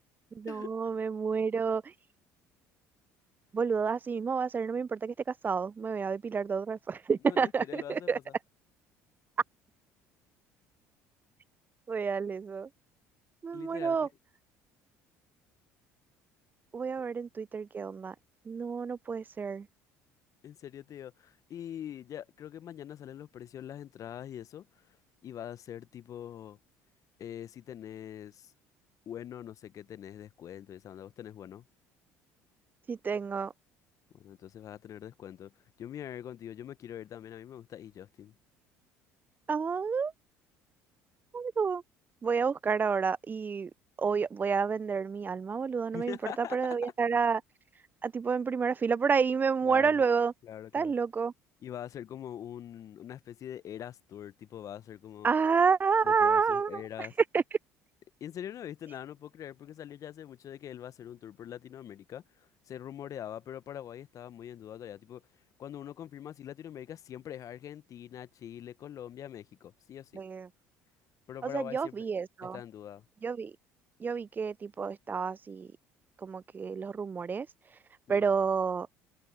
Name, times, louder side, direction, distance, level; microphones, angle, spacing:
voice 1, 0.4-2.0 3.5-8.2 11.9-12.7 13.4-14.1 16.7-18.1 18.5-19.7 32.9-33.5 39.5-40.1 41.3-41.8 42.2-43.7 44.0-47.4 48.0-50.3 50.7-51.3 55.2-57.1 57.3-57.4 70.1-70.5 71.4-72.6 73.2-73.5 74.0-75.7 76.2-77.8 78.1-78.9, right 5 dB, 25° right, 0.4 m, -29 dB
voice 2, 7.3-8.1 13.5-14.1 20.4-24.7 25.2-26.6 27.2-28.5 29.1-31.6 34.1-35.5 35.8-38.3 45.9-46.6 46.8-46.9 49.6-50.0 50.4-50.9 51.6-55.3 56.0-57.1 58.2-65.2 65.6-70.2 71.3-72.1 72.5-73.0 78.1-78.3, left 10 dB, 50° left, 0.9 m, -43 dB
hypercardioid pair, 65°, 7 cm